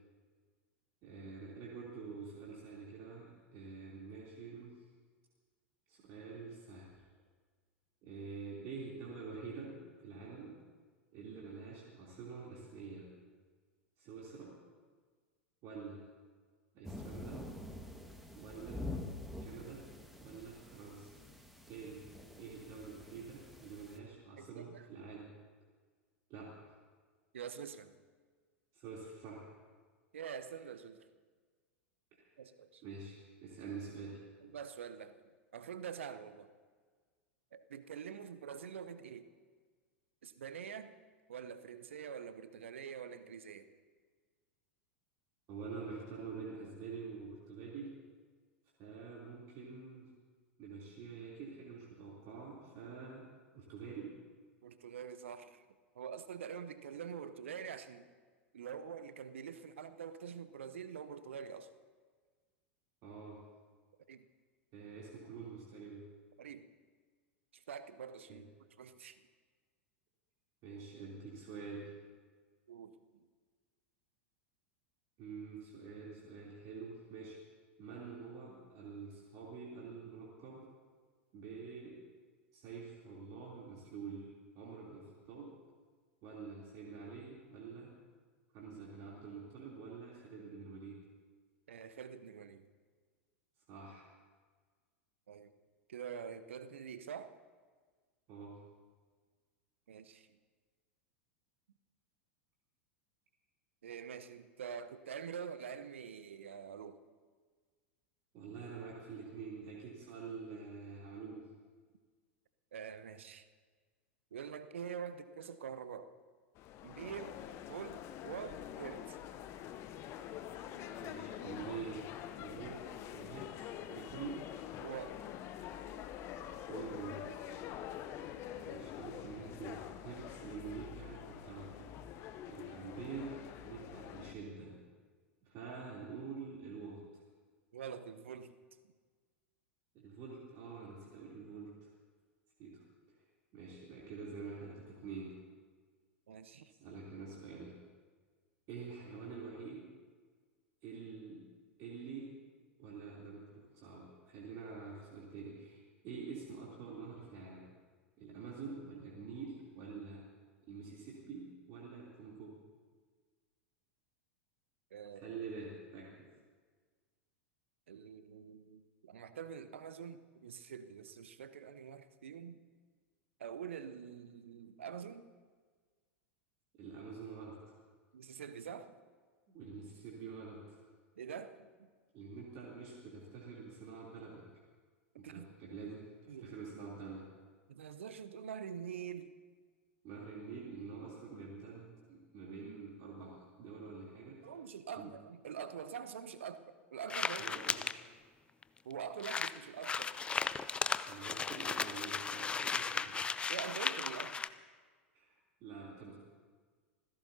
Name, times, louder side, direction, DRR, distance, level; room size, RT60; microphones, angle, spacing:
voice 1, 1.0-4.7 5.9-6.9 8.0-9.7 10.0-10.5 11.1-13.1 14.0-14.5 15.6-16.0 16.7-17.4 18.3-18.8 19.4-19.8 20.2-21.1 21.7-22.0 22.4-25.3 26.3-26.7 28.7-29.5 32.1-32.3 32.8-34.2 45.5-47.9 48.8-50.1 50.6-53.3 53.5-54.1 63.0-63.4 64.7-66.1 68.3-68.4 70.6-71.9 75.2-77.4 77.8-80.6 81.3-81.9 82.5-85.5 86.2-87.9 88.5-91.0 93.7-94.1 98.3-98.6 108.3-111.4 121.0-124.4 126.7-127.3 128.6-131.9 132.5-134.7 135.4-137.2 139.9-141.9 142.6-142.8 143.5-145.3 146.8-147.8 148.7-149.8 150.8-151.4 151.8-152.3 152.8-157.6 158.2-160.2 160.7-162.5 165.1-166.2 176.8-177.6 179.5-180.8 182.1-184.4 185.1-187.3 190.0-194.5 194.9-195.1 197.4-197.8 201.0-203.4 205.1-205.3 205.6-206.2, right 5 dB, 45° right, -5 dB, 3.2 m, -47 dB
sound 1, 16.8-24.0, left 2 dB, ahead, 1.6 m, -47 dB
voice 2, 24.4-24.8 27.3-28.0 30.1-31.1 32.4-32.8 34.4-35.2 35.5-36.5 37.5-39.3 40.2-40.9 41.3-43.7 54.6-55.6 55.9-58.1 58.5-61.7 64.1-64.3 66.4-66.7 67.5-68.4 68.8-69.2 72.7-73.2 91.7-92.6 95.3-95.5 95.9-97.3 99.9-100.3 103.8-107.0 112.7-113.5 114.3-116.1 116.8-117.4 117.7-119.2 124.8-125.2 137.7-138.6 146.3-146.7 164.9-165.3 167.9-172.6 173.4-175.3 178.1-179.0 181.2-181.9 185.2-185.5 186.3-186.5 187.7-189.3 194.3-197.5 198.8-200.2 203.5-204.4, right 7 dB, 70° right, 12 dB, 0.9 m, -45 dB
sound 2, 116.6-134.3, left 10 dB, 40° left, 0.9 m, -46 dB
sound 3, 197.1-197.9 198.6-198.7 198.9-199.0 199.2-204.5, left 5 dB, 15° left, 0.5 m, -36 dB
27.5 x 16.0 x 2.8 m, 1.5 s
figure-of-eight pair, 90°, 7 cm